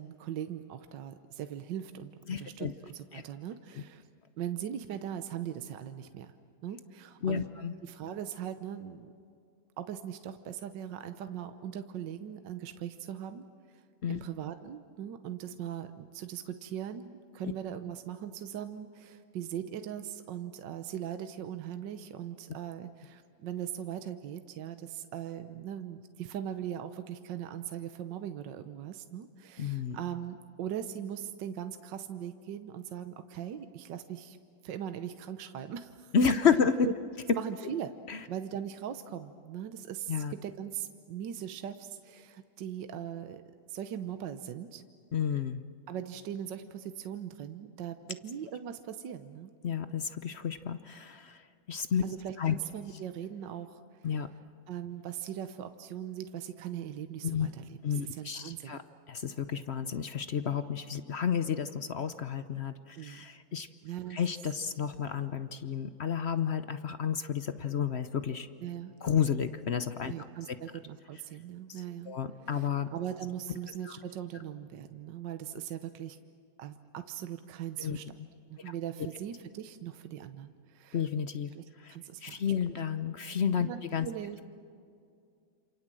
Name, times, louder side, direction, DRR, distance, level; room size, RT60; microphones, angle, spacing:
voice 1, 0.0-4.0 4.4-6.3 6.6-7.4 7.8-9.1 9.8-13.4 14.1-34.4 34.6-36.1 36.8-36.9 37.3-37.9 38.3-43.4 43.7-44.8 45.9-49.5 52.0-54.3 54.7-58.8 62.9-63.3 63.8-64.2 68.6-68.9 70.1-72.2 72.5-76.2 76.6-78.0 78.5-81.1 81.5-82.4 83.6-83.8 84.0-84.4, right 10 dB, 70° right, 9 dB, 1.5 m, -40 dB
voice 2, 2.3-2.7 3.1-3.2 7.2-7.7 14.0-14.2 17.4-17.5 29.6-30.0 36.1-36.9 38.1-38.2 40.1-40.3 45.1-45.6 49.6-51.4 51.7-52.0 52.4-52.5 54.0-54.3 57.2-57.5 57.8-58.8 59.1-63.7 64.1-68.5 69.0-70.1 71.7-72.9 73.9-74.0 77.8-78.0 80.9-81.5 81.8-82.0 82.2-84.1, left 7 dB, 55° left, 11 dB, 0.7 m, -31 dB
28.0 x 28.0 x 7.6 m, 2.4 s
omnidirectional pair, 2.1 m